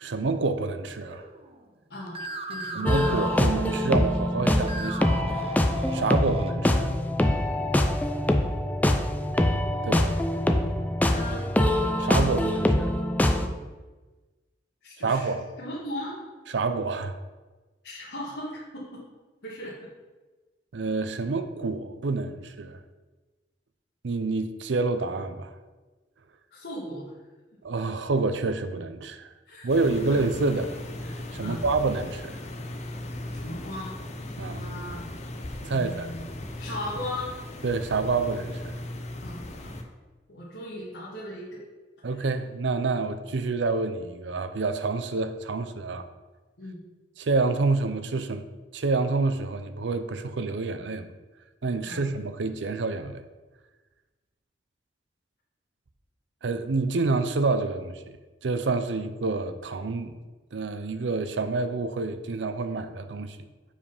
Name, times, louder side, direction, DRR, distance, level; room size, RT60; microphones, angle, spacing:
voice 1, 0.0-1.2 2.7-5.1 5.9-6.9 9.8-10.1 12.0-12.9 15.0-15.4 16.5-17.2 20.7-22.8 24.0-25.5 27.6-29.3 29.6-30.8 31.3-32.4 34.4-34.6 35.6-36.1 37.6-38.8 42.0-46.1 47.2-48.5 48.7-51.1 51.6-53.2 56.4-58.2 58.4-60.2 60.5-63.5, right 3 dB, 80° right, 10 dB, 0.6 m, -28 dB
sound 1, 1.0-1.7 2.1-4.2 4.6-6.5, right 2 dB, 30° right, 0.6 m, -37 dB
voice 2, 1.9-2.2 2.5-3.3 11.1-11.5 14.8-15.3 15.6-16.2 17.8-19.0 19.4-19.7 26.5-27.1 29.5-29.7 30.1-30.2 31.4-31.6 33.3-33.9 34.5-35.1 35.7-36.2 36.6-37.3 39.2-39.7 40.3-41.6 42.1-42.3 46.6-46.8 51.8-52.1, left 1 dB, 70° left, -8 dB, 1.8 m, -37 dB
sound 2, 2.9-13.5, left 1 dB, 10° left, 0.5 m, -24 dB
sound 3, 29.7-39.8, left 1 dB, 40° left, 0.8 m, -37 dB
7.4 x 5.0 x 5.4 m, 1.2 s
head